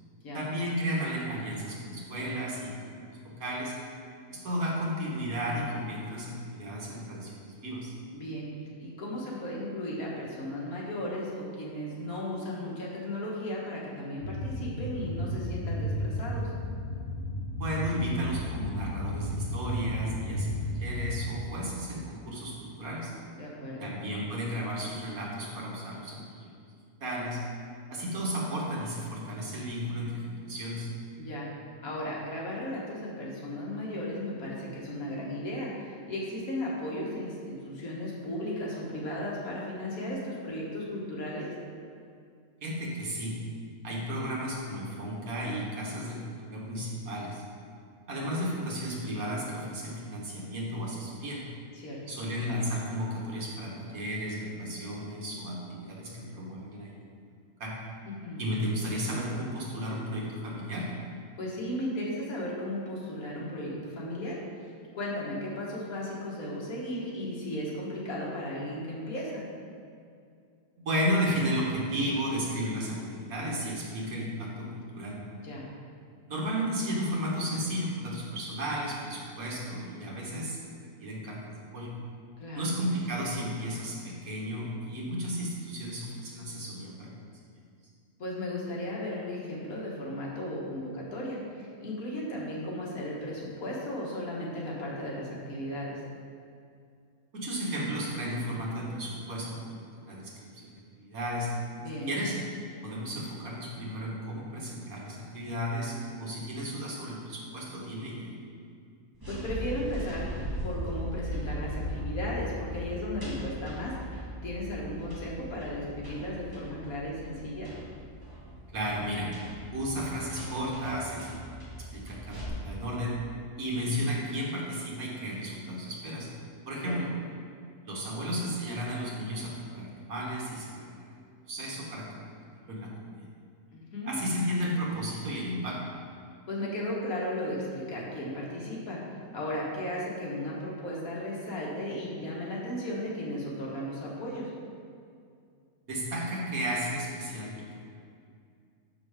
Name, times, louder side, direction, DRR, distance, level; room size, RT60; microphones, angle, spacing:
voice 1, 0.3-3.7 4.3-7.9 17.6-23.1 23.8-26.5 27.0-27.4 27.9-30.9 42.6-43.4 43.8-47.4 48.1-51.4 52.1-57.0 57.6-57.7 58.4-60.9 70.8-75.2 76.3-80.6 81.0-81.9 82.5-87.1 97.3-100.5 101.0-101.5 102.1-102.3 102.8-108.5 118.7-119.3 119.7-121.3 121.9-123.2 123.6-126.3 126.7-127.1 127.8-131.1 131.5-132.1 132.3-133.2 134.1-135.8 145.9-148.0, equal, 75° right, -3 dB, 1.9 m, -33 dB
voice 2, 8.1-16.5 23.4-23.9 31.2-31.5 31.8-41.5 51.7-52.2 58.1-58.4 61.4-69.4 75.4-75.7 82.4-82.7 88.2-96.0 101.8-102.1 109.3-110.3 110.6-117.7 126.8-127.1 133.7-134.2 136.5-139.0 139.3-144.5, left 1 dB, 75° left, -4 dB, 1.9 m, -35 dB
coming of terror, 14.2-21.2, equal, 30° left, 1.4 m, -33 dB
sound 1, 109.1-122.5, equal, 15° right, 1.3 m, -39 dB
6.8 x 6.1 x 5.0 m, 2.3 s
omnidirectional pair, 1.5 m